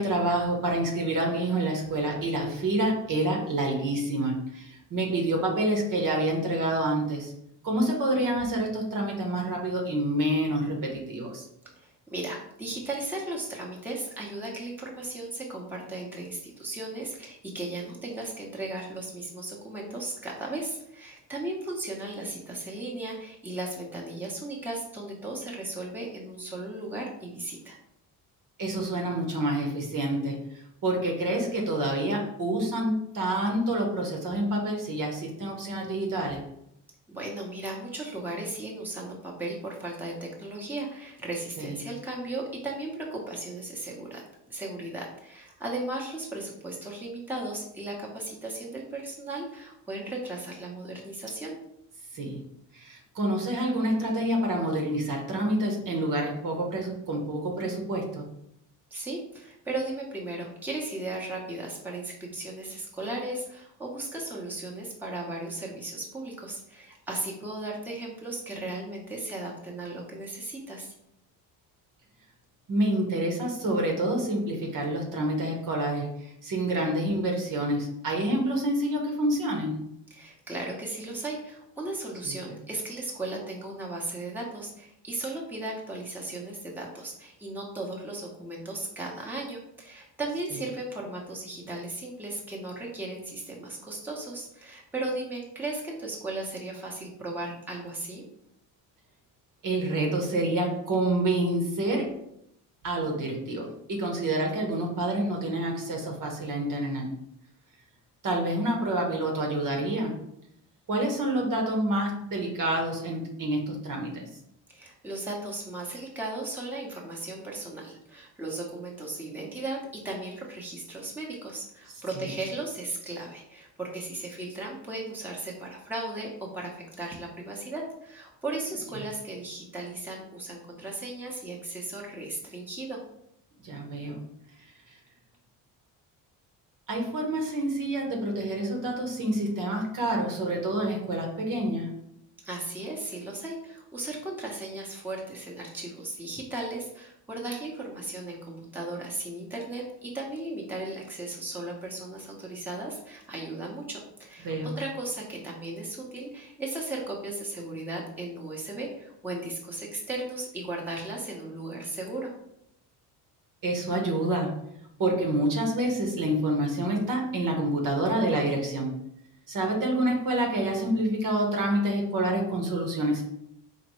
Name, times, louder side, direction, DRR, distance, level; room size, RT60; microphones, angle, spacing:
voice 1, 0.0-7.3 7.6-11.5 28.6-30.4 30.8-36.4 41.6-41.8 52.1-52.4 52.7-58.2 72.7-79.8 82.2-82.3 99.6-102.1 102.8-107.1 108.2-110.2 110.9-114.3 122.2-122.3 133.6-134.2 136.9-141.9 154.4-154.7 163.6-164.5 165.0-168.9 169.5-173.2, right 1 dB, 50° right, 1 dB, 1.1 m, -28 dB
voice 2, 11.6-27.8 37.1-44.2 44.5-51.5 58.9-70.9 80.1-98.2 114.7-133.0 142.4-162.3, right 2 dB, 5° right, -3 dB, 0.9 m, -36 dB
4.1 x 2.9 x 3.0 m, 0.76 s
supercardioid pair, 90°, 40 cm